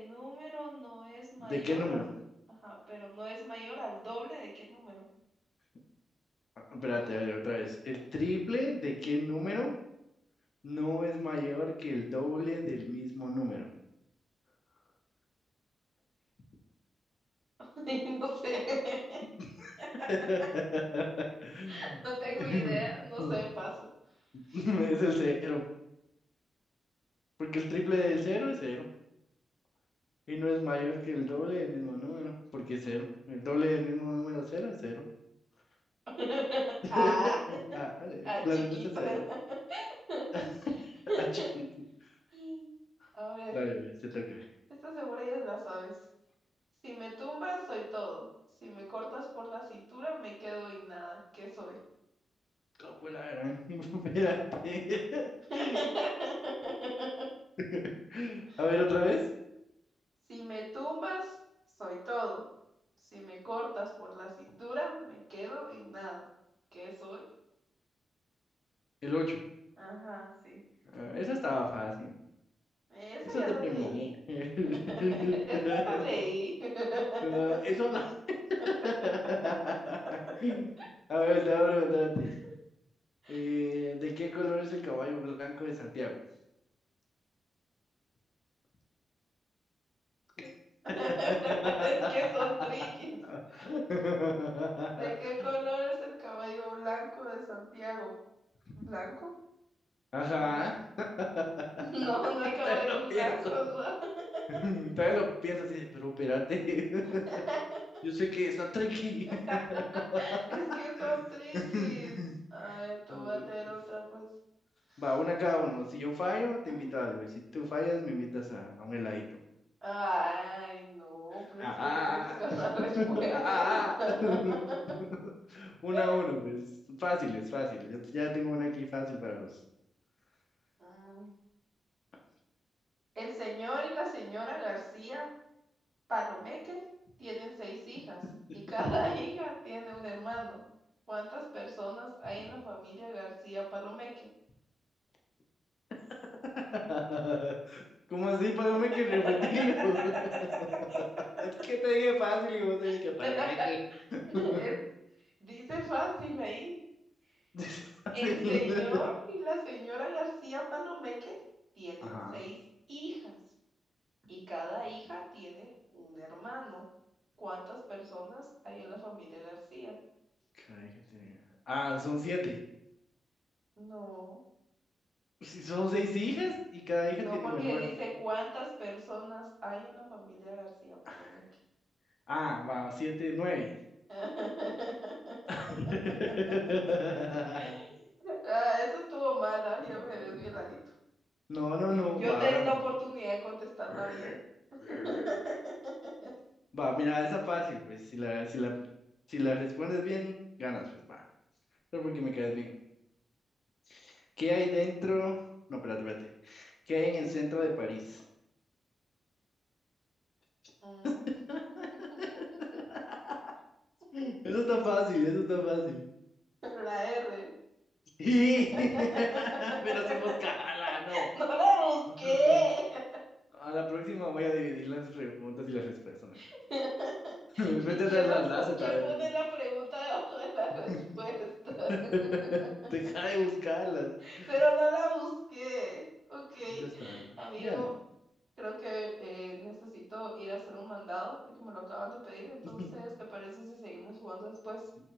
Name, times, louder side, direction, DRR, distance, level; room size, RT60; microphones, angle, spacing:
voice 1, 0.0-2.0 2.6-5.0 6.8-7.0 17.6-19.2 19.8-20.1 21.7-23.9 36.2-36.6 36.9-37.4 38.2-39.4 39.7-40.5 41.1-41.5 42.3-42.7 43.2-43.6 44.8-45.9 46.8-48.2 48.6-51.8 55.5-57.3 58.5-58.6 60.3-61.3 61.8-62.4 63.1-64.3 64.6-66.2 66.7-67.2 69.8-70.6 72.9-74.1 74.6-74.9 75.5-77.4 83.2-83.4 90.9-91.5 91.8-93.1 93.5-93.7 95.0-98.1 98.8-99.3 100.5-100.7 101.8-104.6 107.3-107.6 109.5-109.6 110.2-112.2 112.5-114.2 114.9-115.0 116.7-116.9 119.8-124.7 125.9-126.2 130.8-131.3 133.1-135.3 136.1-136.8 137.2-138.2 138.7-140.6 141.1-144.1 149.2-149.6 149.9-150.0 150.7-151.0 152.8-152.9 153.2-154.0 154.3-154.7 155.4-156.8 158.1-161.4 161.8-162.5 162.9-163.3 164.3-166.8 167.4-169.9 173.8-174.4 177.2-181.4 184.1-185.5 186.0-186.1 187.5-187.9 188.2-190.8 192.2-194.4 194.9-196.3 210.8-211.1 216.7-217.5 218.7-219.4 219.8-220.3 221.1-223.2 226.3-227.7 228.1-230.9 231.2-231.9 233.3-233.4 234.2-236.0 236.3-237.9 238.6-244.8, right 1 dB, 40° right, -8 dB, 1.3 m, -36 dB
voice 2, 1.4-2.1 6.7-9.7 10.6-13.7 19.4-19.8 20.1-22.0 22.3-22.8 23.2-23.4 24.3-25.6 27.4-28.8 30.3-35.0 37.0-39.1 40.3-40.5 40.8-40.9 41.3-41.6 43.5-44.4 52.8-54.3 54.6-55.3 55.5-55.8 57.7-57.8 58.1-59.2 69.0-69.4 70.9-72.1 73.2-75.4 75.6-76.2 77.2-78.1 78.7-80.7 81.1-82.3 83.3-86.2 90.4-90.5 91.3-92.1 93.3-95.1 100.1-101.4 102.6-103.3 104.6-107.2 108.0-109.2 109.7-109.8 110.1-110.2 111.0-111.2 111.5-112.4 112.6-113.5 115.0-117.3 117.5-119.2 121.3-122.6 123.0-123.9 124.2-124.6 125.5-129.5 146.9-147.8 148.1-150.0 151.4-153.8 154.1-154.2 154.5-154.6 157.5-157.9 158.2-158.8 162.0-162.4 170.6-171.4 171.7-172.6 175.4-177.9 181.1-181.3 182.3-183.7 185.5-187.8 189.8-189.9 190.2-190.4 191.5-192.7 193.9-194.4 194.8-195.3 196.7-198.8 199.3-200.8 201.9-202.7 203.9-205.4 205.7-206.2 206.4-208.2 211.0-211.1 211.5-212.4 212.7-213.3 214.1-216.0 218.2-221.3 222.2-222.6 223.6-226.4 227.6-229.2 230.9-231.0 231.9-232.2 232.5-232.6 232.9-234.5 236.8-237.3 237.6-237.9 242.8-242.9, left 2 dB, 45° left, 1 dB, 0.4 m, -33 dB
2.8 x 2.5 x 2.8 m, 0.82 s
wide cardioid pair, 175°, 0 cm